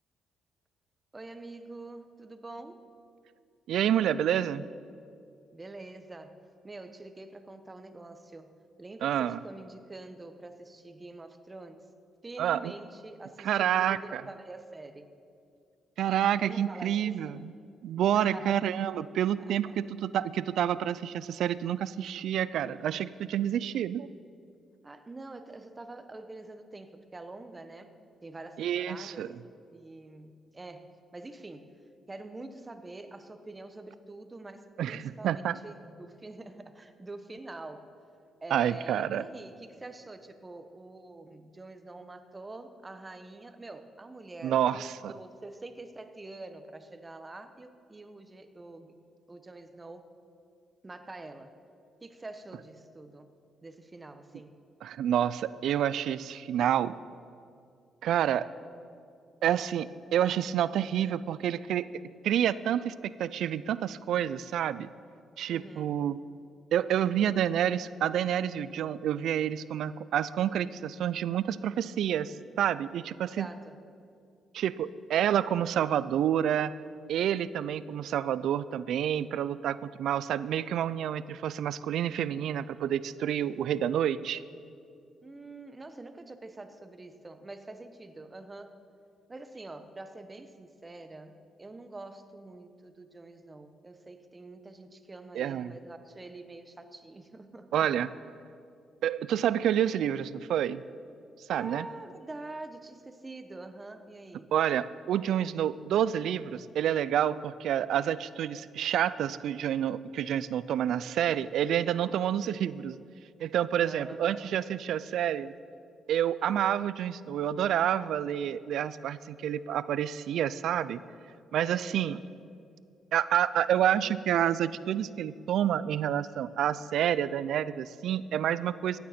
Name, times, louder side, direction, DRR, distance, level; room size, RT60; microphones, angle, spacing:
voice 1, 1.1-2.9 5.5-8.5 8.8-11.9 12.2-15.1 16.4-17.5 18.1-18.6 19.4-19.7 24.8-27.9 28.2-29.3 29.7-31.7 32.1-37.8 38.4-49.0 49.3-50.1 50.8-51.5 52.0-53.3 53.6-54.6 65.5-66.0 73.2-73.8 85.2-88.8 89.3-98.1 101.5-104.5 113.8-114.6 121.7-122.0, right 2 dB, 25° right, 9 dB, 0.9 m, -45 dB
voice 2, 3.7-4.7 9.0-9.4 12.4-12.7 13.4-14.2 16.0-17.5 17.8-24.1 28.6-29.3 34.8-35.6 38.5-39.2 44.4-45.1 54.8-57.0 58.0-58.5 59.4-61.9 62.2-64.9 65.4-66.2 66.7-73.5 74.5-76.7 77.1-84.4 95.4-95.7 97.7-98.1 99.0-100.8 101.5-101.9 104.5-113.0 113.4-115.5 116.1-121.0 121.5-122.2 123.1-129.0, right 10 dB, 75° right, 17 dB, 0.3 m, -28 dB
15.5 x 9.3 x 4.3 m, 2.4 s
cardioid pair, 80°, 0 cm